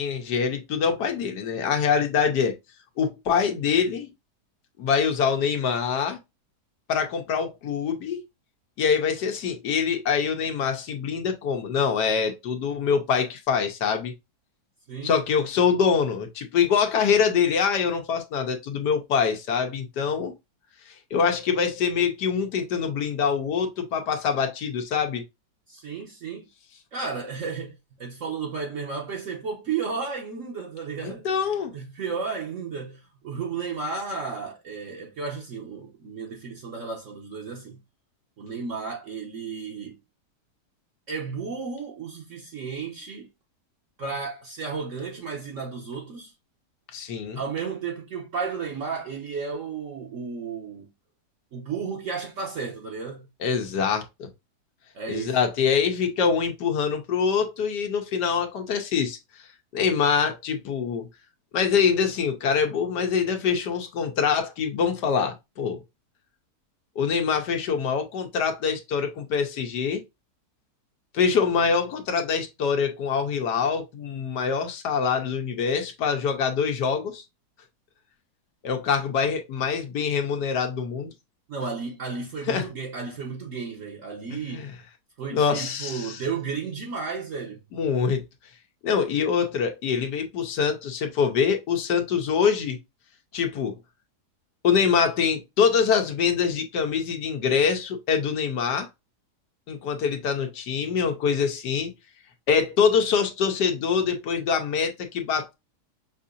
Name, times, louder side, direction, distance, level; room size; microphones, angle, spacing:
voice 1, 0.0-2.6 3.0-4.1 4.8-6.2 6.9-8.2 8.8-14.1 15.0-20.3 21.1-25.2 31.0-31.7 46.9-47.4 53.4-54.3 55.1-59.2 59.7-61.1 61.5-65.8 67.0-70.0 71.1-77.2 78.6-81.1 82.5-82.6 84.5-84.7 85.3-86.2 87.7-88.2 88.8-92.8 93.3-93.8 94.6-98.9 99.7-101.9 102.5-105.5, left 6 dB, 85° left, 1.5 m, -24 dB
voice 2, 25.7-26.5 26.9-31.3 31.7-37.8 38.4-40.0 41.1-43.3 44.0-46.3 47.3-50.9 51.5-53.3 54.9-55.4 81.5-84.7 85.2-87.6, right 5 dB, 60° right, 1.0 m, -33 dB
5.9 x 2.7 x 2.5 m
omnidirectional pair, 1.8 m